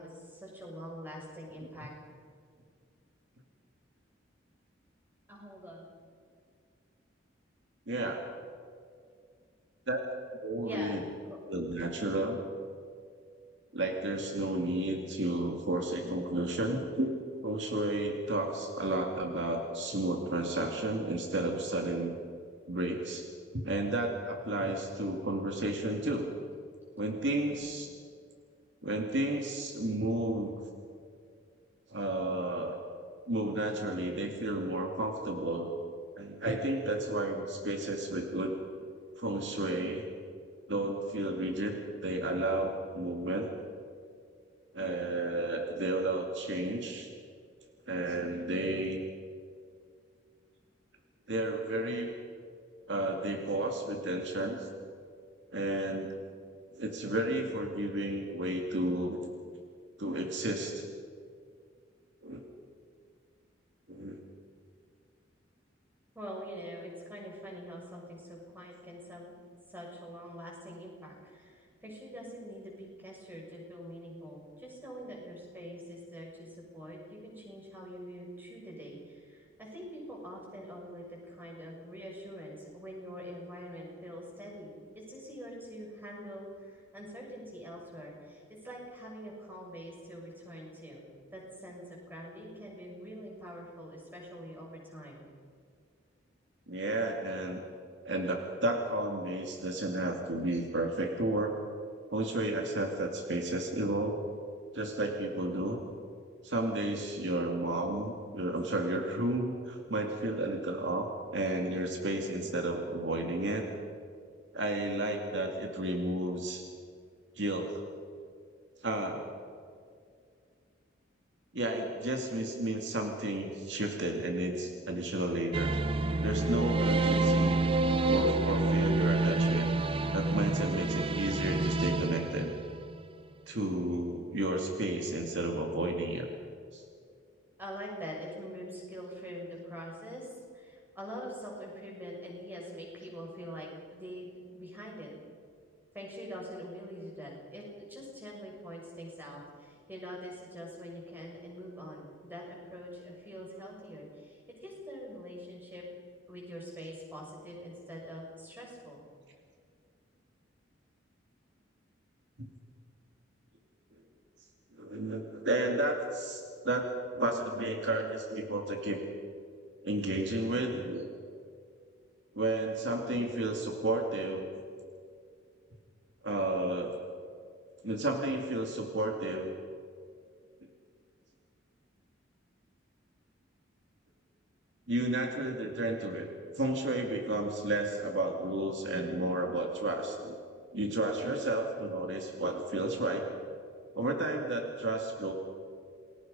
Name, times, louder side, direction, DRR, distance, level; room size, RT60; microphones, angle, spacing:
voice 1, 0.0-1.9 5.3-5.9 10.6-11.4 27.6-27.7 66.1-69.4 69.7-91.0 91.3-95.2 137.6-145.1 145.9-155.8 156.3-159.0, equal, 10° right, -2 dB, 7.1 m, -44 dB
voice 2, 7.9-8.2 9.9-10.1 10.4-11.0 11.5-12.4 13.7-22.1 22.7-23.3 23.5-26.3 27.0-27.9 28.8-30.5 31.9-32.8 33.3-35.7 36.2-38.6 39.2-40.0 40.7-41.7 42.0-43.5 44.7-47.1 47.9-49.0 51.3-52.1 52.9-54.7 55.5-56.1 56.7-59.2 60.0-60.9 62.2-62.4 63.9-64.2 96.7-97.6 98.0-101.6 102.1-104.2 104.7-105.8 106.4-113.7 114.5-116.6 117.4-117.8 118.8-119.3 121.5-125.7 126.2-127.6 128.1-129.7 130.1-132.5 133.5-136.3 136.7-136.8 162.4-162.5 164.7-169.0 169.8-171.1 172.3-174.5 176.2-177.0 177.8-179.5 184.9-186.3 186.6-190.4 190.7-193.2 194.0-195.3, right 1 dB, 70° right, 3 dB, 2.5 m, -32 dB
sound 1, 125.5-133.0, right 2 dB, 30° right, 0.9 m, -28 dB
29.0 x 21.0 x 5.4 m, 2.2 s
head